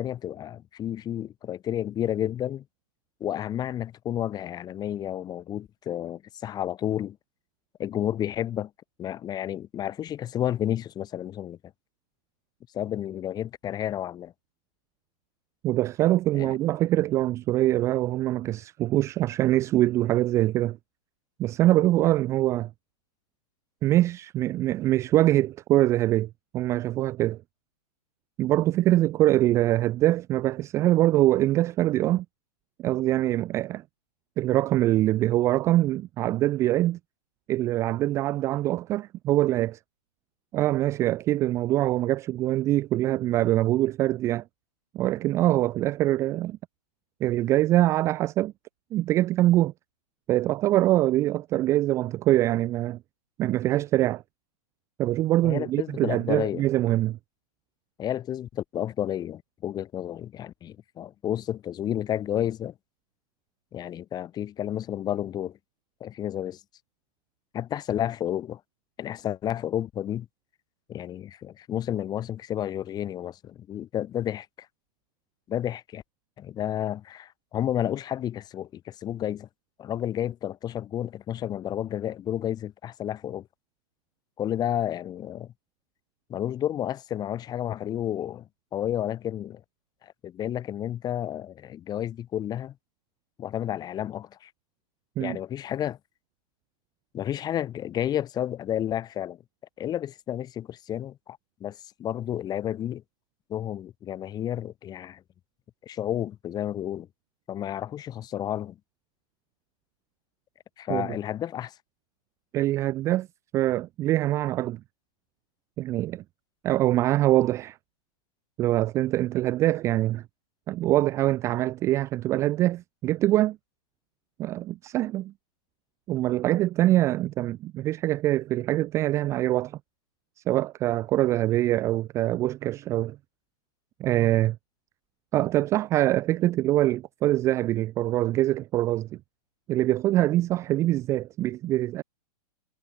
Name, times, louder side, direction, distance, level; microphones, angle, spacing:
voice 1, 0.0-2.6 3.2-7.2 7.8-8.7 9.0-11.6 12.7-14.3 16.3-16.6 55.4-56.6 58.0-62.7 63.7-65.6 66.0-66.6 67.5-68.6 69.0-70.3 70.9-74.5 75.5-76.0 76.4-79.5 79.8-83.5 84.4-85.5 86.3-89.6 90.0-92.7 93.4-94.5 95.2-96.0 97.1-99.4 99.8-103.0 103.5-105.2 105.9-107.1 107.5-108.8 110.8-111.7, left 11 dB, 20° left, 3.1 m, -31 dB
voice 2, 15.6-20.8 21.4-22.7 23.8-27.4 28.4-32.3 32.8-33.8 34.4-37.0 37.5-39.8 40.5-44.4 44.9-46.6 47.2-48.5 48.9-49.7 50.3-53.0 53.4-54.2 55.0-57.2 95.2-95.4 110.9-111.1 112.5-113.3 113.5-114.8 115.8-116.2 116.6-117.8 118.6-120.2 120.7-123.6 124.4-125.3 126.1-129.8 130.5-133.2 134.0-134.6 135.3-139.1 139.7-142.0, right 15 dB, 15° right, 0.4 m, -24 dB
hypercardioid pair, 145°, 21 cm